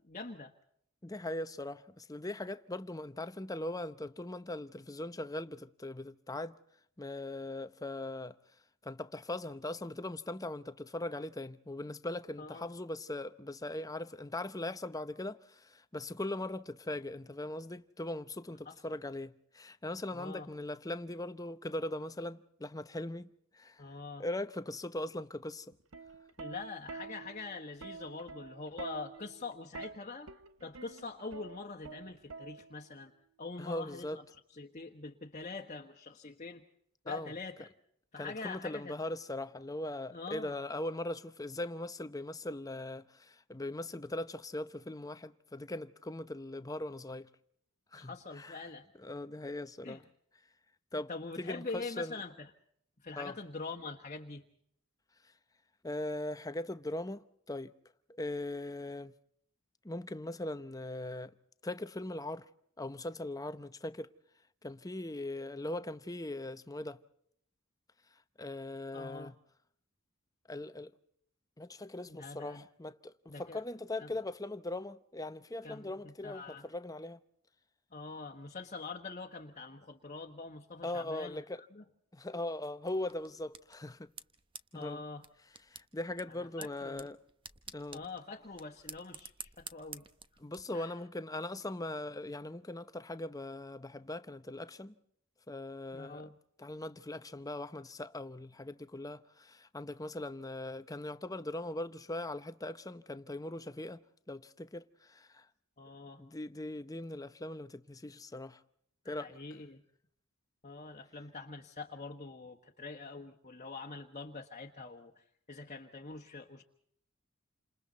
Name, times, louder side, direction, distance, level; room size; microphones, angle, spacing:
voice 1, 0.1-0.5 12.4-12.7 18.6-18.7 20.1-20.5 23.8-24.2 26.4-30.3 30.6-33.1 33.4-34.2 34.5-36.6 37.0-37.7 38.1-38.9 40.1-40.6 47.9-48.8 49.8-50.0 51.1-52.5 53.0-54.4 68.9-69.3 72.1-72.6 73.3-73.6 74.0-74.1 75.6-76.6 77.9-81.8 84.7-85.2 86.6-87.1 87.9-90.0 90.7-90.9 95.9-96.4 105.8-106.2 109.0-109.8 110.6-116.6, left 3 dB, 35° left, 1.4 m, -44 dB
voice 2, 1.0-6.6 7.0-8.4 8.8-23.9 24.2-25.7 33.6-34.2 37.1-37.3 38.2-47.3 47.9-48.7 49.0-50.0 50.9-51.1 51.4-52.2 53.2-53.4 55.8-57.7 58.1-59.1 59.8-61.3 61.6-62.5 62.8-64.1 64.6-67.0 68.4-69.4 70.5-70.9 71.6-77.2 80.8-81.6 82.1-84.1 84.7-85.0 85.7-87.2 87.7-88.0 90.4-94.9 95.5-96.3 96.6-104.0 104.3-105.5 106.2-108.6 109.0-109.3, left 1 dB, 15° left, 0.8 m, -40 dB
Plucked string instrument, 25.7-33.0 34.0-34.4, right 4 dB, 80° right, 1.3 m, -48 dB
sound 1, 82.8-90.6, right 6 dB, 25° right, 1.0 m, -52 dB
29.0 x 27.5 x 4.1 m
head